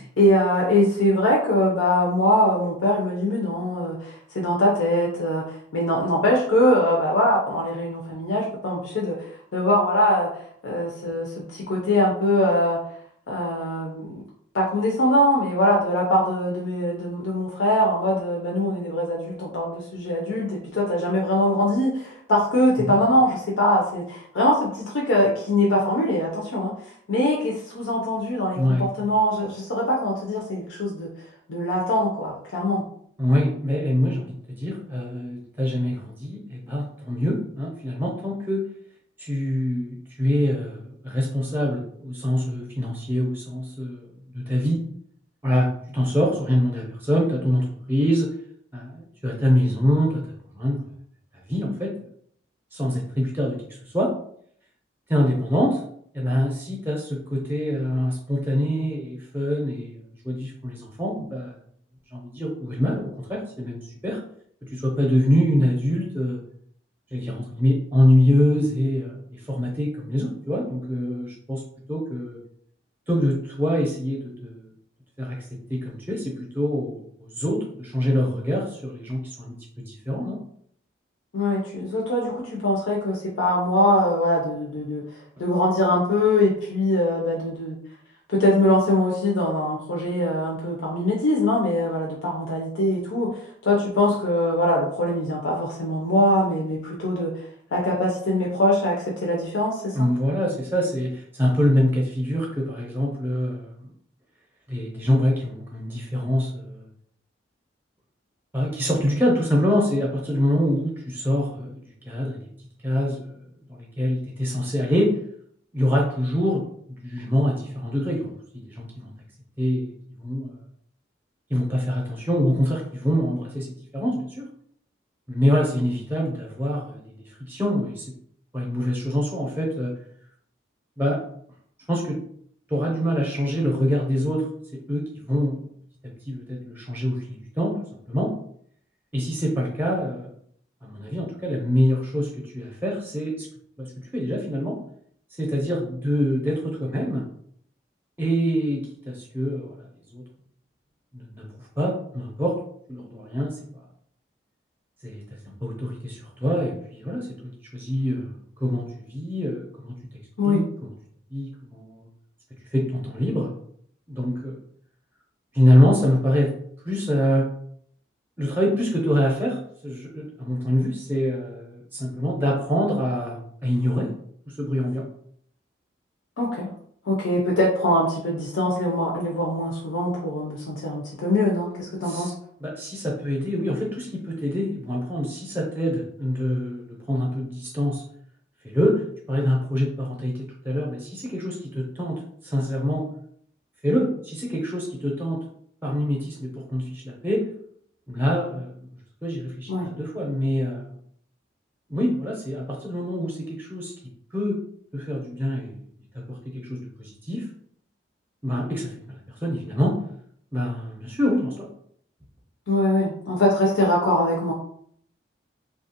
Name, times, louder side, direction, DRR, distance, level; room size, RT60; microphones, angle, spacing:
voice 1, 0.2-10.3 10.6-12.8 13.3-14.1 14.5-26.7 27.1-31.1 31.5-32.8 81.3-85.0 85.4-87.8 88.3-97.4 97.7-100.0 160.4-160.6 176.4-176.7 177.1-182.3 199.7-199.9 212.7-214.5, left 1 dB, 90° left, -2 dB, 0.5 m, -22 dB
voice 2, 28.6-28.9 33.2-38.6 39.2-44.0 44.3-44.8 45.4-48.3 48.7-50.2 50.5-50.9 51.5-51.9 52.7-53.6 53.9-54.1 55.1-55.8 56.1-60.0 60.2-61.6 62.1-64.2 64.7-66.4 67.1-71.6 71.9-72.4 73.1-74.7 75.2-75.4 75.7-80.4 99.9-103.9 104.7-106.9 108.5-112.5 112.8-113.3 113.7-115.1 115.7-116.6 117.0-119.1 119.6-119.9 120.2-120.6 121.5-123.7 123.9-124.5 125.3-127.0 127.5-128.1 128.5-129.9 131.0-131.2 131.9-132.2 132.7-134.4 134.9-135.6 136.3-137.7 138.1-138.3 139.1-140.3 140.8-143.5 143.8-144.8 145.4-147.2 148.2-149.8 150.1-150.2 151.1-151.4 151.8-152.6 152.9-153.6 155.0-157.3 157.7-158.3 158.6-159.9 160.4-160.6 161.3-162.1 162.7-163.5 164.1-164.5 165.5-166.5 166.8-167.5 168.4-174.1 174.6-175.1 182.1-182.3 182.6-188.0 188.6-189.0 189.3-193.0 193.8-195.4 195.8-197.4 198.1-198.8 199.2-200.9 201.9-203.9 204.3-204.6 204.9-205.8 206.1-206.4 206.7-207.4 208.4-208.9 209.4-209.9 210.5-211.7, equal, 10° right, -2 dB, 0.5 m, -25 dB
2.8 x 2.3 x 2.8 m, 0.63 s
head